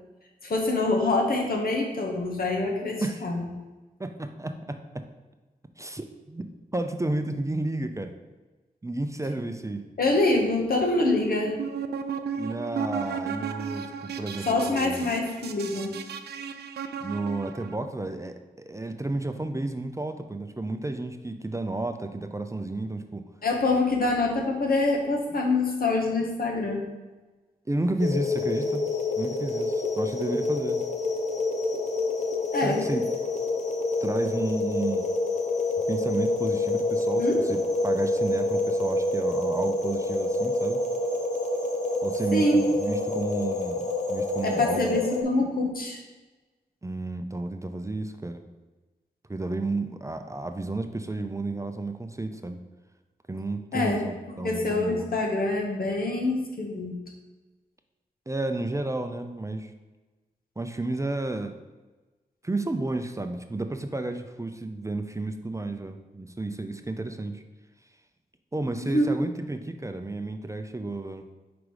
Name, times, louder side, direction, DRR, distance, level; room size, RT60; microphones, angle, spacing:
voice 1, 0.4-3.5 10.0-11.5 14.5-16.0 23.4-26.9 32.5-32.8 37.2-37.4 42.3-42.7 44.4-46.0 53.7-54.0 54.4-57.0 68.8-69.1, left 2 dB, 65° left, 0 dB, 1.5 m, -25 dB
voice 2, 4.0-5.0 5.8-6.4 6.7-8.1 8.8-9.8 12.3-15.1 17.0-23.3 27.7-28.8 29.2-30.8 32.6-33.1 34.0-35.1 35.9-40.8 42.0-45.0 46.8-48.4 49.3-52.6 53.3-55.1 58.3-59.7 60.6-61.5 62.4-67.4 68.5-71.2, right 2 dB, 20° right, 6 dB, 0.6 m, -32 dB
sound 1, 11.4-17.8, right 6 dB, 80° right, 0.4 m, -34 dB
sound 2, 28.0-45.2, left 2 dB, 45° left, 1.1 m, -27 dB
5.1 x 4.7 x 4.8 m, 1.2 s
cardioid pair, 45°, 17 cm